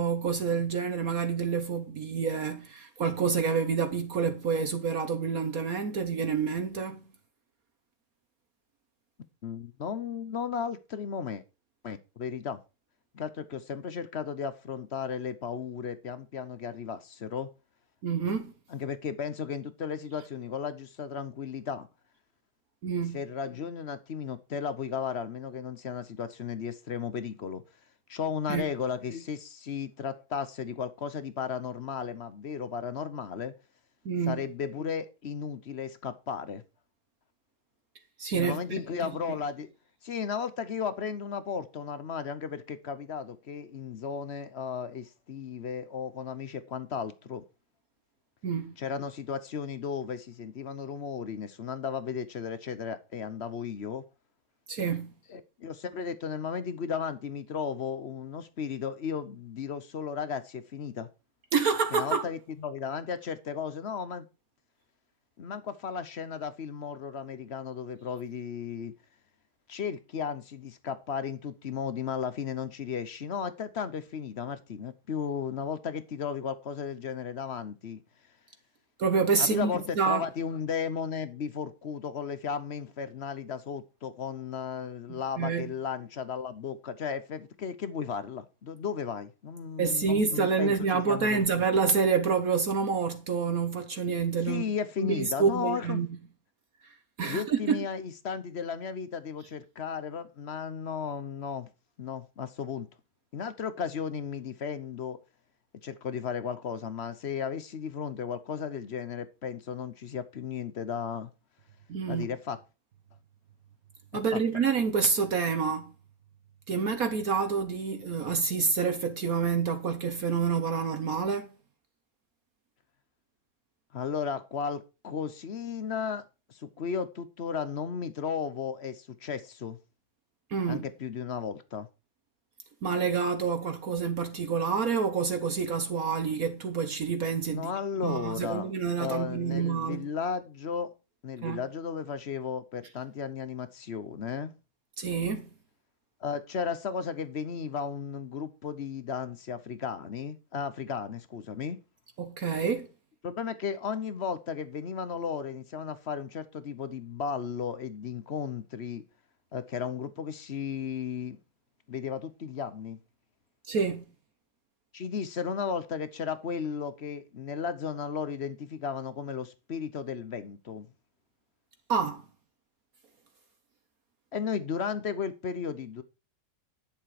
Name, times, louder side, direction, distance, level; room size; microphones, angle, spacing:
voice 1, 0.0-7.1 18.0-18.5 22.8-23.2 28.5-28.6 34.0-34.4 38.2-38.8 48.4-48.7 54.7-55.1 61.5-62.2 79.0-80.2 85.1-85.7 89.8-94.6 95.0-96.1 97.2-97.8 111.9-112.3 114.1-115.9 116.7-121.5 130.5-130.8 132.8-137.7 138.0-140.1 141.4-141.7 145.0-145.5 152.2-152.9 163.7-164.0 171.9-172.2, right 5 dB, 55° right, 1.4 m, -28 dB
voice 2, 9.4-11.4 11.8-12.6 13.1-17.5 18.7-21.9 23.1-27.6 28.1-33.5 34.3-36.6 38.3-39.7 40.0-47.4 48.8-54.0 55.3-61.1 61.9-64.3 65.4-68.9 69.7-78.0 79.4-91.6 94.5-96.1 97.3-101.7 102.0-102.9 103.3-105.2 105.8-111.3 112.1-112.6 114.3-114.4 123.9-129.8 130.7-131.9 137.5-138.7 139.0-140.9 141.2-144.5 146.2-151.8 153.2-159.0 159.5-161.4 161.9-163.0 164.9-170.9 174.3-176.0, left 6 dB, 50° left, 0.9 m, -35 dB
10.5 x 6.9 x 4.8 m
omnidirectional pair, 1.9 m